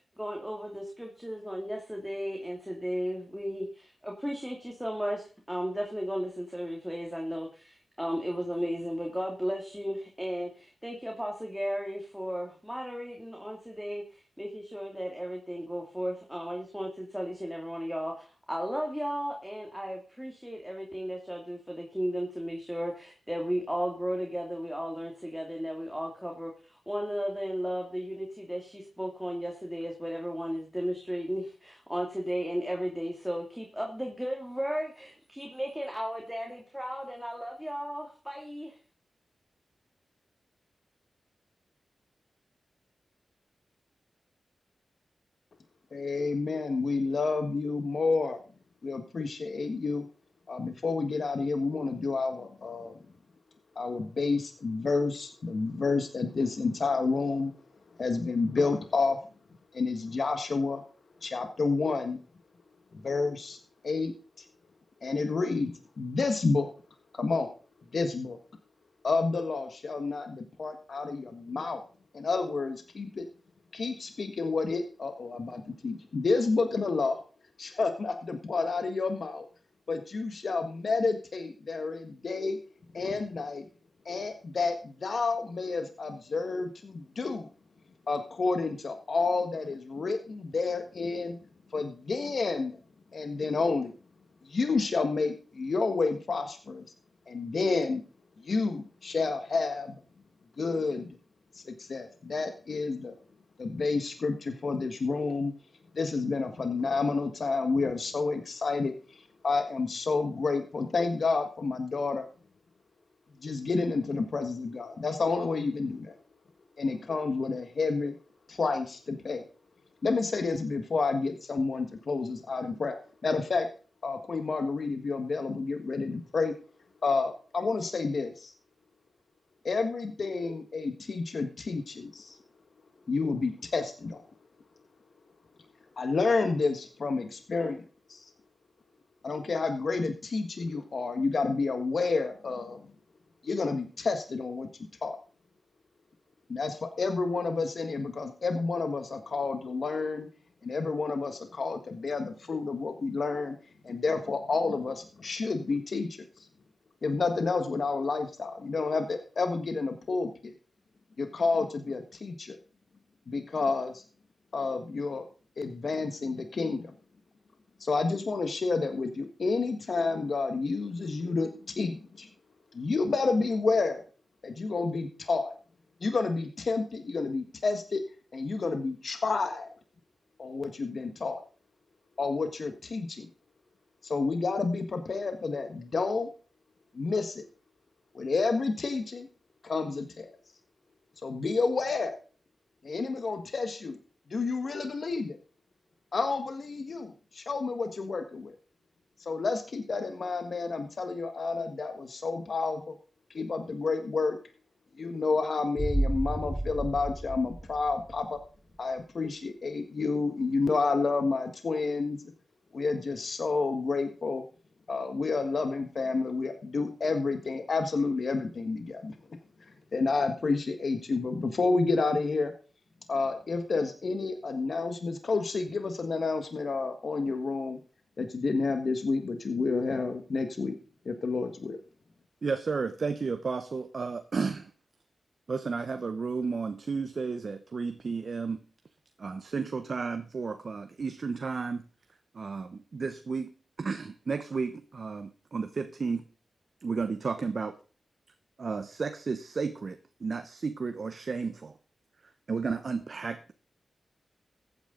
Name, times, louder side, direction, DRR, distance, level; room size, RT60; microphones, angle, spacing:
voice 1, 0.2-38.7, equal, ahead, 0 dB, 2.6 m, -35 dB
voice 2, 45.9-48.4 48.8-50.0 50.5-52.9 53.7-57.5 58.0-59.2 59.7-60.8 61.2-62.2 62.9-63.6 63.8-64.1 65.0-66.7 67.1-67.5 67.9-68.4 69.0-71.8 72.1-73.3 73.7-77.2 77.6-79.4 79.9-82.6 82.9-83.6 84.0-87.5 88.1-91.4 91.7-92.8 93.1-93.9 94.4-96.8 97.3-98.0 98.4-100.0 100.6-101.2 101.5-103.1 103.6-105.5 105.9-112.2 113.4-116.2 116.8-118.2 118.5-119.4 120.0-122.9 123.2-123.7 124.0-126.5 127.0-128.5 129.6-132.4 133.1-134.2 136.0-137.8 138.1-138.3 139.2-142.9 143.4-144.7 145.0-145.2 146.5-150.3 150.6-153.5 153.8-156.3 157.0-160.5 161.2-162.6 163.3-164.0 164.5-165.3 165.6-166.9 167.8-172.3 172.7-174.0 174.4-175.5 176.0-178.0 178.3-179.7 180.4-181.4 182.2-183.3 184.0-186.3 186.9-187.4 188.1-189.3 189.6-190.3 191.2-192.2 192.8-194.0 194.3-195.4 196.1-198.5 199.2-202.9 203.3-204.4 205.0-208.4 208.8-212.2 212.7-214.4 214.9-219.2 219.9-222.5 223.1-227.8 228.2-230.8 231.0-231.8, left 4 dB, 65° left, 7 dB, 1.6 m, -30 dB
sound 1, 205.8-208.5 208.8-208.9, right 1 dB, 15° right, 0.7 m, -32 dB
voice 3, 232.4-234.7 235.5-238.6 239.2-241.8 242.3-243.5 243.8-246.2 246.8-247.7 248.6-251.7 252.5-253.5, right 4 dB, 60° right, 8 dB, 0.9 m, -33 dB
15.0 x 9.5 x 3.9 m, 0.38 s
cardioid pair, 55°, 0 cm